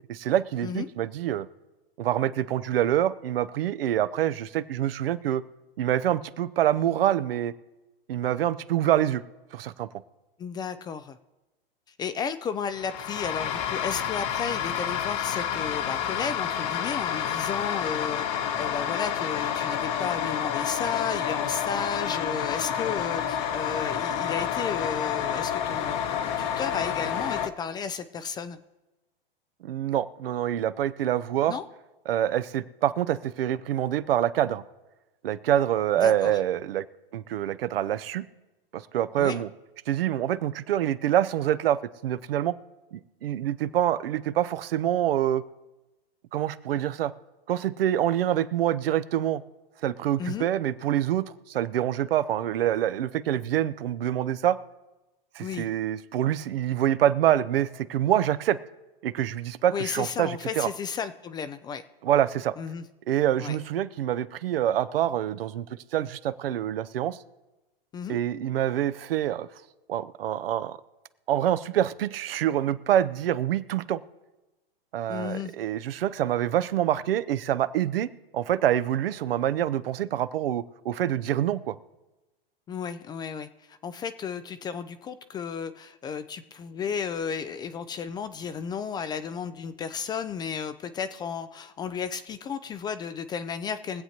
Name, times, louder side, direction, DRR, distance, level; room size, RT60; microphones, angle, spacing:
voice 1, 0.1-1.5 2.0-5.4 5.8-7.5 8.1-9.2 9.5-9.9 29.6-31.6 32.1-34.6 35.2-36.8 37.1-38.3 38.7-39.5 39.9-42.5 42.9-45.4 46.3-47.1 47.5-49.4 49.8-54.6 55.3-58.6 59.0-60.7 62.0-62.5 63.1-67.2 68.1-69.5 69.9-70.8 71.3-74.0 74.9-81.8, right 11 dB, 75° right, 13 dB, 0.7 m, -26 dB
voice 2, 10.4-11.2 12.0-18.2 18.5-28.6 31.5-31.6 36.0-36.3 39.2-39.4 50.2-50.5 55.4-55.7 59.7-61.8 62.6-62.8 63.4-63.6 67.9-68.2 75.1-75.5 82.7-94.0, left 6 dB, 15° left, 12 dB, 0.3 m, -33 dB
sound 1, 12.7-27.5, left 9 dB, 45° left, 1.0 m, -29 dB
23.0 x 7.9 x 2.9 m, 1.1 s
hypercardioid pair, 115°, 29 cm